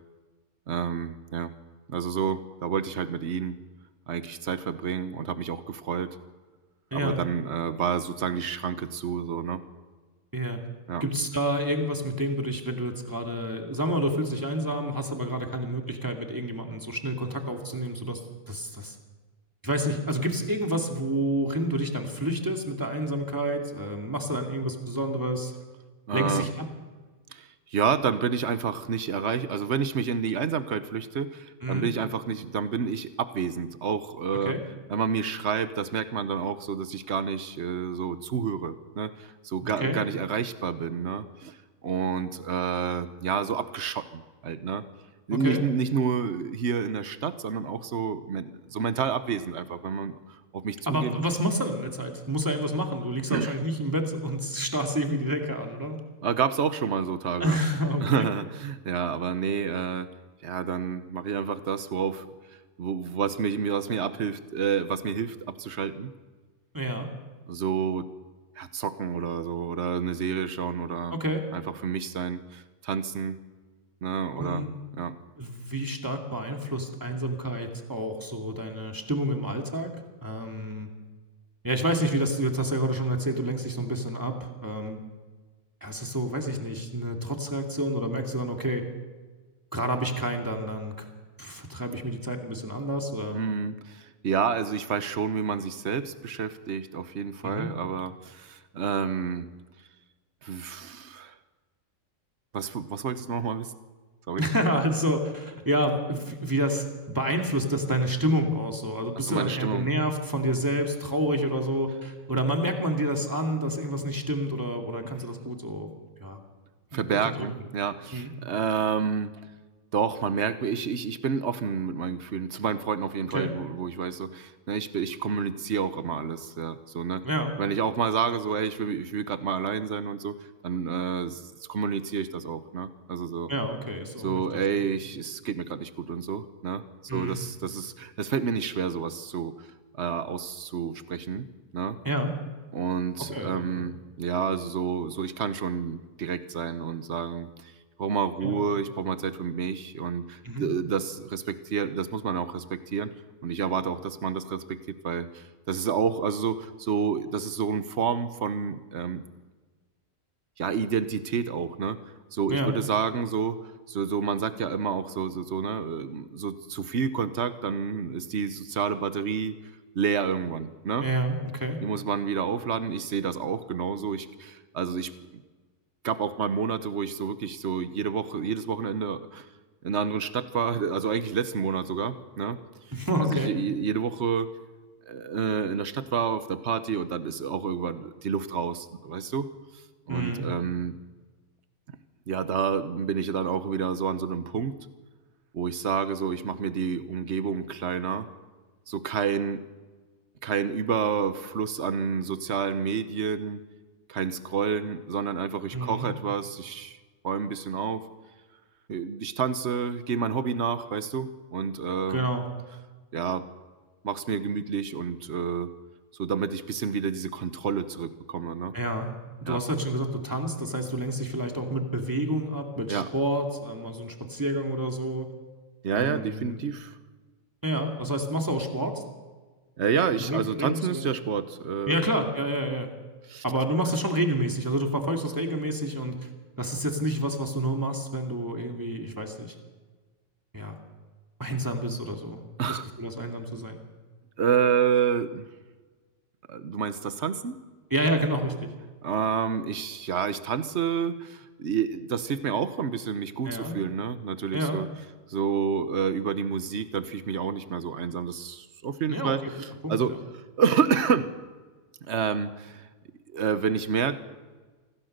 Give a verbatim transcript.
Ähm, ja, also so da wollte ich halt mit ihnen eigentlich Zeit verbringen und habe mich auch gefreut, aber Ja. dann, äh, war sozusagen die Schranke zu so, ne? Ja. Ja. Gibt's da irgendwas, mit dem du dich, wenn du jetzt grade sagen wir mal, du fühlst dich einsam, hast aber grade keine Möglichkeit, mit irgendjemandem so schnell Kontakt aufzunehmen, sodass das das ich weiß nicht, also gibt's irgendwas, worin du dich dann flüchtest mit der Einsamkeit? Ähm, machst du dann irgendwas Besonderes? Lenkst Äh dich ab? Ja, dann bin ich einfach nicht erreich also, wenn ich mich in die Einsamkeit flüchte, dann bin ich Mhm. einfach nicht dann bin ich abwesend. Auch, äh, Okay. wenn man mir schreibt, das merkt man dann auch so, dass ich gar nicht, äh, so zuhöre, ne? So gar gar nicht Okay. erreichbar bin, ne? Und, äh, ja, so abgeschotten halt, ne? Nicht Okay. nicht nur hier in der Stadt, sondern auch so men so mental abwesend einfach, wenn man auf mich Aber zugeht. was machst du dann in der Zeit? Du musst ja irgendwas machen. Du liegst ja wahrscheinlich nicht im Bett und starrst irgendwie die Decke an, oder? Ah, gab's auch schon mal so Tage. Okay. Ja, aber ne, äh, ja, dann mache ich einfach das, worauf wo was mich mir was mir abhilft äh, was mir hilft, abzuschalten. Ja. So, ja, zocken oder so oder 'ne Serie schauen oder Okay. einfach für mich sein, tanzen, ne, oder Und ja. wie stark beeinflusst Einsamkeit auch so deine Stimmung im Alltag? Ähm, ja, ich weiß nicht, wie das jetzt hast du ja grade schon erzählt, du lenkst dich so 'n bisschen ab. Ähm, ja, ist das so, weiß ich nicht, 'ne Trotzreaktion oder merkst du dann: „Okay, grade habe ich keinen, dann dann k vertreibe ich mir die Zeit 'n bisschen anders“, oder Mhm. Ja, also, ich weiß schon, wie man sich selbst beschäftigt, auf jeden Fall, Mhm. aber, ähm was w was wolltest du noch mal wissen? Sorry. Also, ja, w wie das beeinflusst das deine Stimmung auch so? Also, Ach bist so, du meine dann eher Stimmung. genervt von dir selbst, traurig oder so? Oder man merkt man dir das an, dass irgendwas nicht stimmt oder oder kannst du das gut so, ja, Verbergen, unterdrücken? ja. Mhm. Ähm, doch, man merkt ich ich ich bin offen mit meinen Gefühlen, zu meinen Freunden auf jeden Fall, wo Okay. wo ich weiß so, ne, ich bin ich kommuniziere auch immer alles, ja, so, ne? Wenn ich Ja. auch mal sage so: „Ey, ich will ich will grad mal allein sein“ und so, dann, äh, s kommuniziere ich das auch, ne? Also so Ja, okay, ist auch so: wichtig, „Ey, ja. ich es geht mir grad nicht gut“ und so, ne? So, das Mhm. das ist es fällt mir nicht schwer, so was zu äh, auszusprechen, ne? Ja. Und, Okay. ähm, ja, also so so ich kann schon direkt sein und sagen: „Ich brauche mal Ja. Ruhe, ich brauche mal Zeit für mich“ und d Mhm. das respektiert das muss man auch respektieren und ich erwarte auch, dass man das respektiert, weil das ist auch also so so das ist so 'n Form von, ähm ja, Identität auch, ne? So, ich würde Ja. sagen, so so so man sagt ja immer auch so so so, ne, ähm, so zu viel Kontakt, dann ist die soziale Batterie leer irgendwann, ne? Ja, Die okay. muss man wieder aufladen. Ich sehe das auch genauso. Ich also, ich gab auch mal Monate, wo ich so wirklich so jede Woche jedes Wochenende in 'ner anderen Stadt war, also, eigentlich letzten Monat sogar, ne? Dass ich je je Okay. jede Woche, äh, in der Stadt war auf 'ner Party und dann ist auch irgendwann die Luft raus, weißt du? Und, Mhm. ähm, ja, da bin ich dann auch wieder so an so 'nem Punkt, wo ich sage so, ich mache mir die Umgebung kleiner, so kein kein Überfluss an sozialen Medien, kein Scrollen, sondern einfach ich koche Mhm. etwas, ich räume 'n bisschen auf, äh, ich tanze, gehe meinem Hobby nach, weißt du? Und, äh, Genau. ja, mache es mir gemütlich und, äh, so, damit ich bisschen wieder diese Kontrolle zurückbekomme, ne? Ja, du Ja. hast halt schon gesagt, du tanzt, das heißt, du lenkst dich vielleicht auch mit Bewegung ab, mit Ja. Sport, ähm, mal so 'n Spaziergang oder so. Ja, ja, Ähm, definitiv. ja, das heißt, machst du auch Sport? Äh, ja, ich Lenk also, lenkst Tanzen ist ja du Sport, äh ja klar, ja, ja, ja. Aber du machst das schon regelmäßig, also, du verfolgst das regelmäßig und das ist jetzt nicht was, was du nur machst, wenn du irgendwie, ich weiß nicht, ja, einsam bist oder so, das Gefühl hast, einsam zu sein. Äh, du meinst das Tanzen? Ja, ja, genau, richtig. Ähm, ich ja, ich tanze, j das hilft mir auch 'n bisschen, mich gut zu Ja. fühlen, ne? Natürlich so Ja. so, äh, über die Musik, dann fühle ich mich auch nicht mehr so einsam. Das ist auf jeden Ja, Fall okay, guter Punkt, also, ja. ähm, äh, wenn ich merke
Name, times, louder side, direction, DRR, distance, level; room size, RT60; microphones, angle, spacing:
voice 1, 0.7-1.5 1.9-3.6 4.1-6.2 6.9-9.6 10.9-11.0 26.1-26.5 27.3-34.6 34.9-41.6 41.8-44.8 45.3-50.1 50.5-51.2 53.3-53.5 56.2-57.6 58.0-60.1 60.4-62.3 62.8-66.1 67.5-68.1 68.6-71.2 71.5-73.4 74.0-74.7 75.0-75.2 93.3-99.5 100.4-101.3 102.5-103.7 104.3-104.4 109.2-109.9 116.9-119.3 119.9-127.2 127.6-130.4 130.6-133.5 134.2-136.8 137.1-139.5 139.9-141.5 141.7-142.0 142.7-147.7 148.0-153.1 153.4-159.2 160.6-162.0 162.3-163.6 163.9-169.6 169.9-171.1 171.8-175.4 176.0-179.5 179.8-182.6 183.2-184.5 185.1-189.5 190.1-190.9 192.3-194.7 195.5-198.3 198.9-199.6 200.4-203.6 204.1-207.0 207.2-208.0 208.9-212.3 213.1-213.4 214.0-215.7 216.2-218.7 219.5-219.6 222.9-223.1 225.8-227.0 229.8-232.0 233.3-233.4 242.6-242.8 244.4-245.5 246.5-247.6 249.0-254.9 255.3-260.1 260.6-261.3 262.0-262.9 263.3-264.2, right 7 dB, 55° right, 12 dB, 1.2 m, -29 dB
voice 2, 6.9-7.2 10.3-10.6 11.0-18.2 18.5-19.0 19.6-25.5 26.1-26.7 31.6-31.9 34.4-34.6 39.6-40.0 45.3-45.6 50.9-56.0 57.4-58.3 66.7-67.1 71.1-71.5 74.4-74.7 75.4-80.0 80.2-80.9 81.6-85.0 85.8-88.8 89.7-91.1 91.4-93.4 97.4-97.7 104.4-115.9 116.2-116.4 116.9-117.0 117.4-117.5 118.1-118.3 123.3-123.5 127.2-127.5 133.5-134.9 137.1-137.4 142.0-142.3 143.2-143.9 148.4-148.7 150.4-150.7 162.5-162.8 171.0-171.8 182.9-183.5 190.1-190.5 205.7-206.1 212.1-212.4 218.7-219.1 219.4-225.3 226.0-226.6 227.6-229.0 230.3-231.1 231.9-232.9 233.4-236.3 236.6-239.5 240.5-240.8 241.4-242.4 242.7-243.8 247.9-248.7 253.5-253.8 254.5-254.8 259.1-259.3 259.8-260.2, right 1 dB, 15° right, 3 dB, 2.3 m, -29 dB
25.5 x 16.5 x 6.6 m, 1.3 s
omnidirectional pair, 1.4 m